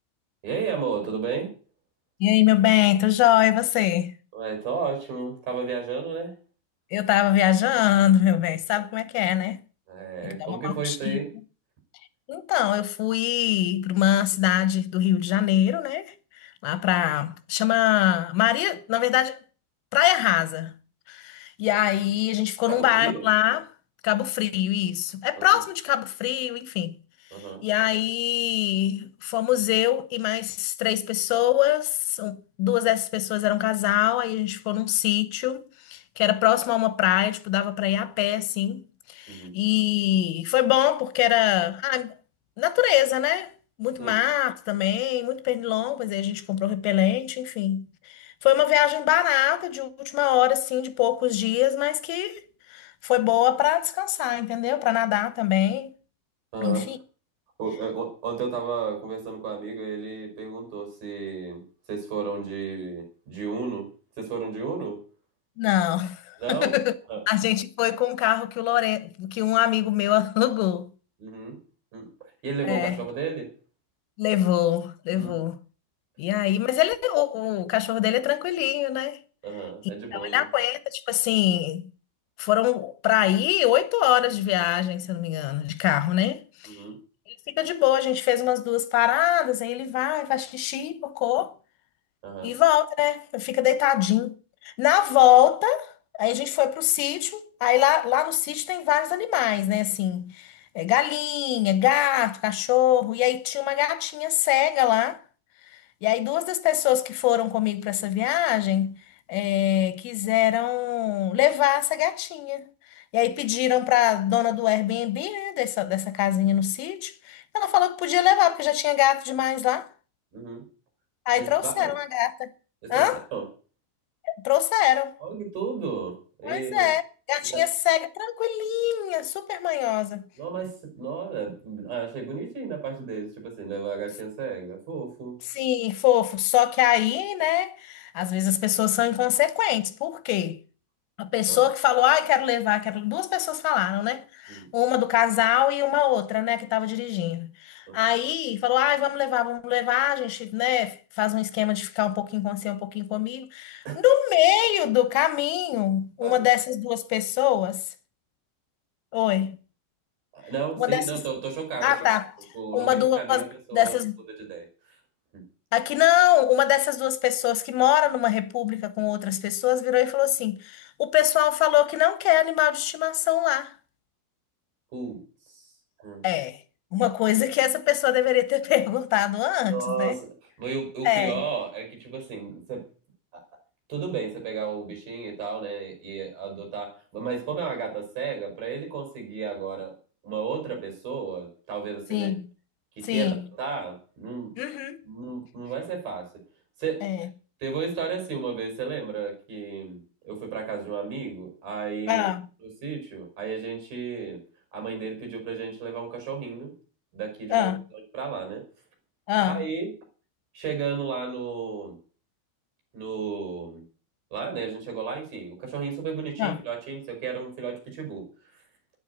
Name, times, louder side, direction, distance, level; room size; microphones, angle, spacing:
voice 1, 0.4-1.5 4.3-6.3 9.9-11.3 22.7-23.3 25.4-25.6 27.3-27.6 39.3-39.5 44.0-44.2 56.5-56.9 57.6-61.6 61.9-63.9 64.2-65.0 66.4-66.7 67.1-67.2 71.2-71.6 71.9-72.1 72.4-73.5 75.1-75.4 79.4-80.5 86.7-87.0 92.2-92.6 120.3-120.7 121.4-121.9 122.8-123.1 123.3-123.5 125.2-126.9 127.5-127.7 130.4-135.4 141.5-141.6 144.5-144.7 147.9-148.0 153.9-154.0 156.2-156.5 160.3-161.9 162.5-164.0 164.4-165.0 165.3-165.4 174.9-175.2 175.5-175.7 176.0-176.3 179.7-182.9 183.3-183.4 183.9-189.9 190.2-192.3 193.0-194.5 195.0-196.3 196.8-197.1 197.6-200.0 200.2-202.3 202.6-204.4 204.7-206.7 207.1-208.7 209.4-209.9 210.5-212.0 212.9-213.8 214.3-218.5, right 6 dB, 50° right, 7.5 m, -33 dB
voice 2, 2.2-4.2 6.9-9.6 10.2-11.3 12.3-16.1 16.4-19.4 19.9-20.7 21.1-23.7 24.0-27.0 27.6-35.6 35.9-38.9 39.1-42.1 42.6-43.5 43.8-52.4 52.7-55.9 56.6-57.0 65.6-66.9 67.3-70.9 72.7-73.0 74.2-75.6 76.2-79.2 80.1-81.9 82.4-86.8 87.3-91.5 92.4-94.4 94.6-95.9 96.2-105.2 106.0-109.0 109.3-112.7 113.1-119.9 121.3-122.5 122.9-123.2 124.3-125.2 126.4-127.0 127.3-130.3 135.6-140.6 141.2-157.8 159.1-159.6 160.8-161.0 161.8-162.3 162.7-163.5 163.7-164.2 165.7-173.7 176.2-176.6 176.9-180.2 181.1-181.4 192.1-192.4 193.0-193.4 194.6-195.0 197.0-197.3 202.1-202.4 207.5-207.8 209.3-209.6 216.4-216.6, left 14 dB, 90° left, 3.6 m, -23 dB
12.5 x 10.5 x 8.5 m
omnidirectional pair, 5.6 m